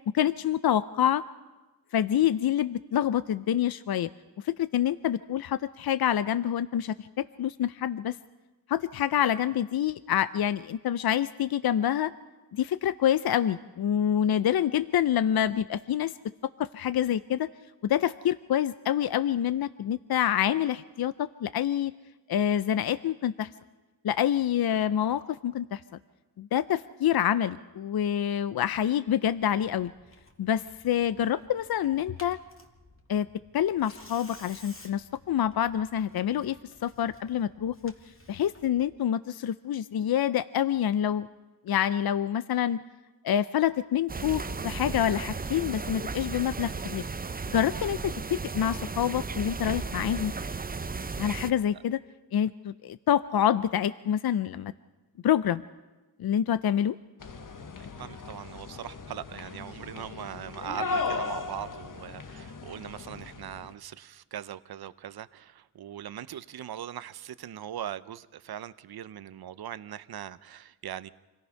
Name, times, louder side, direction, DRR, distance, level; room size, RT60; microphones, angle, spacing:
voice 1, 0.1-1.2 1.9-4.1 4.4-8.2 8.7-12.1 12.5-16.1 16.6-17.5 17.8-21.9 22.3-23.5 24.0-25.8 26.4-29.9 30.4-32.4 33.1-33.3 33.5-37.9 38.3-41.3 41.7-42.8 43.2-47.0 47.5-50.3 51.2-52.0 52.3-54.7 55.2-55.6 56.2-57.0, left 10 dB, 75° left, 14 dB, 0.6 m, -27 dB
Tearing, 29.3-38.9, left 1 dB, 35° left, 2.5 m, -54 dB
sound 1, 44.1-51.5, right 4 dB, 25° right, 0.6 m, -35 dB
sound 2, 57.2-63.7, left 4 dB, 55° left, 1.3 m, -37 dB
voice 2, 58.0-71.1, right 10 dB, 75° right, 15 dB, 0.7 m, -40 dB
25.5 x 17.5 x 5.7 m, 1.2 s
cardioid pair, 65°, 38 cm